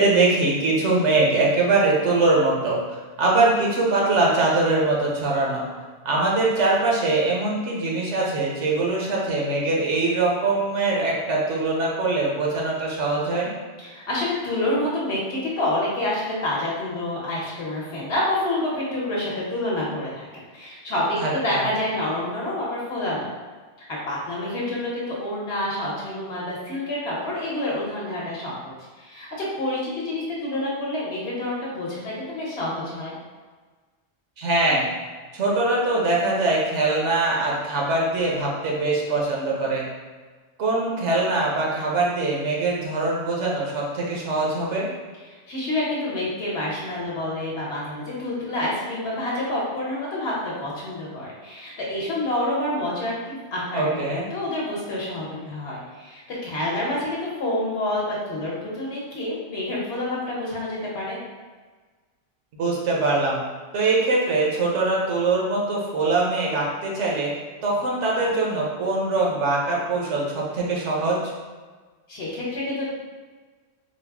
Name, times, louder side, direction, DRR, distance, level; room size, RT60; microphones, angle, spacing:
voice 1, 0.0-5.6 6.0-13.5 21.2-21.7 34.4-34.9 35.3-39.9 40.6-44.9 53.7-54.2 62.6-63.4 63.7-67.3 67.6-71.3, right 2 dB, 75° right, -3 dB, 1.1 m, -22 dB
voice 2, 13.8-23.3 23.8-33.2 45.3-61.2 72.1-72.9, left 1 dB, 60° left, -5 dB, 1.1 m, -28 dB
3.9 x 2.0 x 3.4 m, 1.4 s
omnidirectional pair, 1.2 m